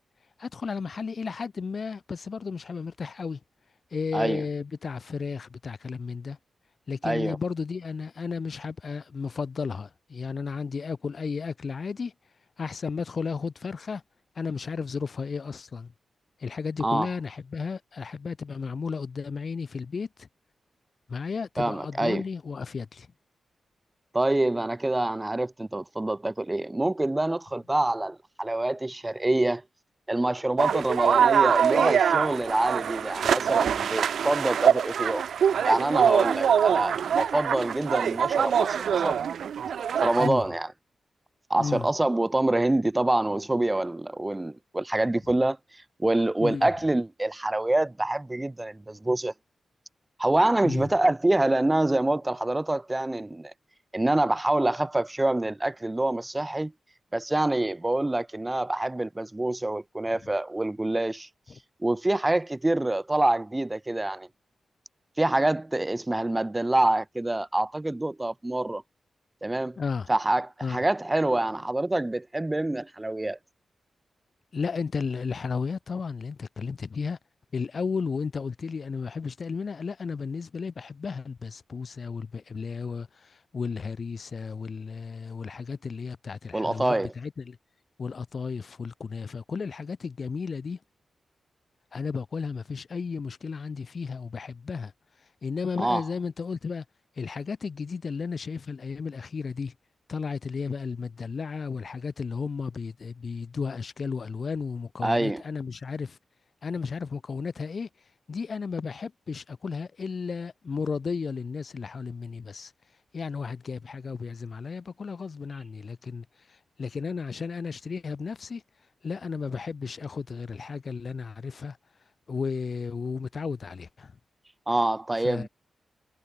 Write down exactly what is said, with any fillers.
هدخل على محل الى حد ما، بس برضو مش هبقى مرتاح قوي. ايوه، إيه، بتاع فراخ بتاع كلام من ده. لكن ايوه، برضو دي انا انا مش هبقى مفضلها. يعني انا عندي اكل اي اكل عادي احسن ما ادخل اخد فرخة انا مش عارف ظروفها ايه اصلا. الحاجات دي كلها اه، انا احبها احبها تبقى معمولة قدام عيني في البيت معايا، تبقى فاهمك، اضمن ايوه. لي وافيد لي. طيب انا كده انا عرفت انت بتفضل تاكل ايه. ممكن بقى ندخل بقى على الحلويات الشرقية، المشروبات الرمضانية اللي هو الشغل العالي دي. يعني مثلا بتفضل تاكل ايه فيهم؟ يعني انا هقول لك، انا بفضل جدا ان اشرب عصير قصب في حلو. رمضان يعني. عصير امم. قصب وتمر هندي طبعا وشوبيا وال... وال... والحاجات دي كلها. وال... امم. والاكل ال- الحلويات بحب جدا البسبوسه. هو انا مش امم. بتقل فيها لانها زي ما قلت لحضرتك، يعني ان ان انا بحاول اخفف شويه من الاكل اللي هو مش صحي. بس يعني بقول لك ان انا بحب البسبوسه والكنافه والجلاش. وفي حاجات كتير طالعه جديده كده يعني. في حاجات اسمها المدلعه كده، اعتقد دقتها في مره. تمام، اه. اه. فحاجات حلوه يعني. حضرتك بتحب ايه من الحلويات؟ لا انت ال- الحلويات طبعا اللي انت اتكلمت فيها الاول وانت قلت لي انا ما بحبش تقل منها، لا انا بالنسبه لي بحبها، البسبوسه والبقلاوه والهريسه وال- والحاجات اللي هي بتاعت الحلويات والقطايف. بتاعتنا اللي- والقطايف والكنافه، كل الحاجات الجميله دي انا باكلها ما فيش اي مشكله عندي فيها وبحبها. انما بقى زي اه، ما انت قلت بقى الحاجات الجديده اللي انا شايفها الايام الاخيره دي طلعت، اللي هي بقى المدلعه والحاجات اللي هم بي- بيدوها اشكال والوان ومكونات ايوه، انا مش عارف، انا مش عارف مكوناتها ايه. دي انا ما بحبش اكلها الا مرضيه للناس اللي حوالين مني بس. يعني واحد جايب حاجه وبيعزم عليا باكلها غصب عني، لكن لكن انا عشان انا اشتريها بنفسي لا، انا ما بحبش اخد غير الحاجه اللي انا عارفها و... ومتعود عليها. اه. ف طيب،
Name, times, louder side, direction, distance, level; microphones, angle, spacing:
voice 1, 0.4-3.4 3.9-6.4 6.9-12.1 12.6-14.0 14.4-15.9 16.4-20.3 21.1-23.1 40.2-40.4 41.6-41.9 46.4-46.7 50.6-50.9 61.5-61.6 69.8-70.1 70.6-70.8 74.5-77.2 77.5-87.6 88.0-90.8 91.9-94.9 95.4-96.8 97.2-99.7 100.1-106.2 106.6-107.9 108.3-112.7 113.1-118.6 119.0-121.8 122.3-124.1 125.2-125.5, left 5 dB, 45° left, 0.7 m, -33 dB
voice 2, 7.0-7.4 16.8-17.1 21.6-22.2 24.1-29.6 30.1-35.2 35.6-39.2 40.0-40.7 41.5-45.6 46.0-49.3 50.2-53.5 53.9-56.7 57.1-61.3 61.8-64.3 65.2-68.8 69.4-69.8 70.1-73.4 86.5-87.1 95.8-96.0 105.0-105.4 124.7-125.5, right 2 dB, 15° right, 1.0 m, -26 dB
sound 1, 30.6-40.3, right 8 dB, 90° right, 0.5 m, -24 dB
wide cardioid pair, 165°, 0 cm